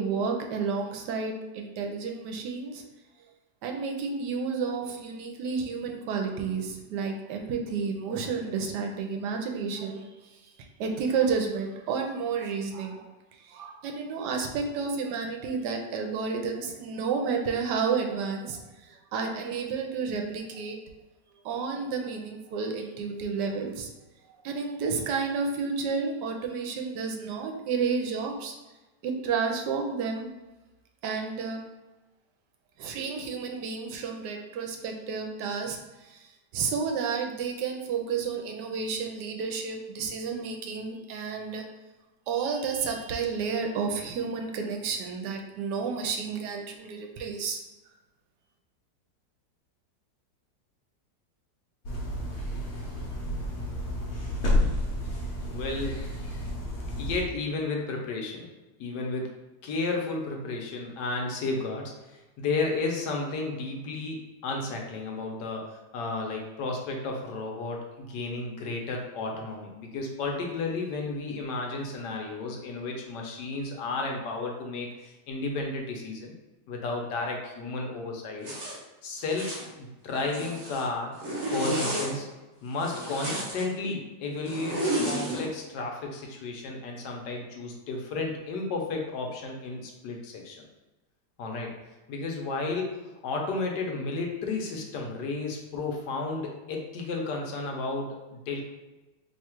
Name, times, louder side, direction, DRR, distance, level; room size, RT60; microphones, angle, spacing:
voice 1, 0.0-2.8 3.6-10.5 10.8-13.0 13.4-20.8 21.4-23.9 24.3-28.5 29.0-30.3 31.0-31.6 32.8-41.6 42.3-47.6, right 5 dB, 80° right, 3 dB, 1.2 m, -31 dB
sound 1, 51.8-57.2, left 1 dB, 60° left, 1.2 m, -30 dB
voice 2, 55.5-56.0 57.0-58.5 58.8-59.3 59.6-76.3 76.7-78.5 79.0-81.1 81.5-82.3 82.6-90.6 91.4-91.7 92.1-93.0 93.2-98.6, left 3 dB, 80° left, 1 dB, 1.3 m, -33 dB
Zipper (clothing), 78.4-78.8 79.2-79.7 80.1-80.9 81.2-82.1 82.8-83.6 84.5-85.4, right 1 dB, 35° right, 0.7 m, -31 dB
3.2 x 2.3 x 4.3 m, 1.1 s
omnidirectional pair, 1.8 m